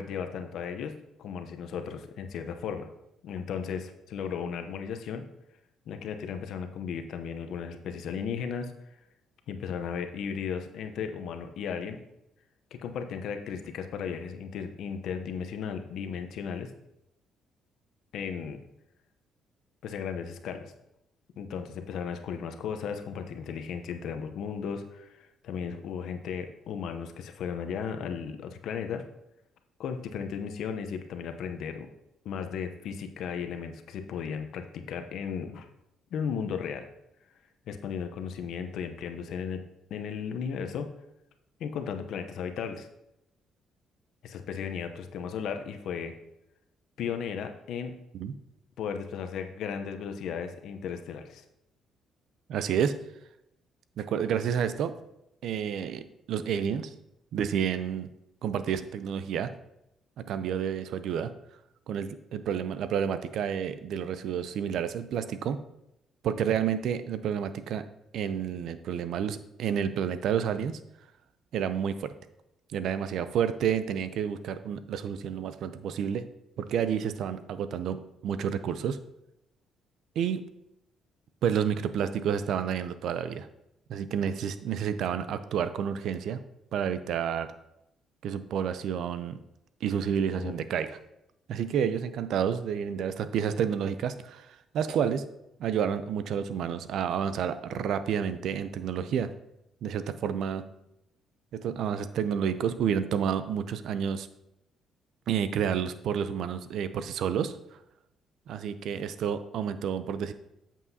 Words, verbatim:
llevar tanto a ellos como a nosotros, en cierta forma. Entonces se logró una armonización en la que en la Tierra empezaron a convivir también algunas especies alienígenas y empezaron a haber híbridos entre humano y alien que compartían características para viajes inter interdimensionales en, pues, en grandes escalas. Entonces empezaron a descubrir más cosas, compartir inteligencia entre ambos mundos. También hubo gente, humanos que se fueron allá al otro planeta con diferentes misiones y también aprender más de física y elementos que se podían practicar en, en un mundo real, expandiendo el conocimiento y ampliándose en el, en el universo, encontrando planetas habitables. Esta especie venía de otro sistema solar y fue pionera en poder desplazarse a grandes velocidades interestelares. Así es. De acuerdo, gracias a esto, eh, los aliens deciden compartir esta tecnología a cambio de su ayuda con el, el problema, la problemática de, de los residuos similares al plástico, porque realmente la problemática en el, problema de los- en el planeta de los aliens era muy fuerte. Era demasiado fuerte, tenían que buscar una- la solución lo más pronto posible, porque allí se estaban agotando muchos recursos y pues los microplásticos estaban dañando toda la vida. Así que neces- necesitaban actuar con urgencia para evitar que su población y su civilización decaiga. Así que ellos encantados de brindar estas piezas tecnológicas, las cuales ayudaron mucho a los humanos a avanzar rápidamente en tecnología. De cierta forma, estos avances tecnológicos hubieran tomado muchos años eh, crearlos por los humanos eh, por sí solos. Así que esto aumentó, por deci-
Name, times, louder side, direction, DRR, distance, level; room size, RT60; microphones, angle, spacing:
voice 1, 0.0-2.9 3.2-5.3 5.9-8.7 9.5-12.0 12.7-16.7 18.1-18.6 19.8-20.7 21.4-29.0 29.8-31.9 32.2-35.7 36.1-36.8 37.7-39.6 39.9-40.9 41.6-42.9 44.2-46.1 47.0-47.9 48.8-51.4 90.3-90.6, left 7 dB, 75° left, 7 dB, 0.7 m, -35 dB
voice 2, 52.5-53.0 54.0-55.0 55.4-56.9 57.3-58.1 58.4-59.5 60.2-61.3 61.9-65.6 66.2-67.8 68.1-70.8 71.5-72.1 72.7-76.3 76.6-79.0 80.2-80.4 81.4-83.5 83.9-86.4 86.7-87.5 88.2-89.4 89.8-91.0 91.5-95.2 95.6-99.3 99.8-100.6 101.5-104.3 105.3-107.5 108.5-110.3, right 8 dB, 75° right, 12 dB, 0.5 m, -30 dB
8.2 x 7.3 x 2.7 m, 0.84 s
cardioid pair, 85°, 0 cm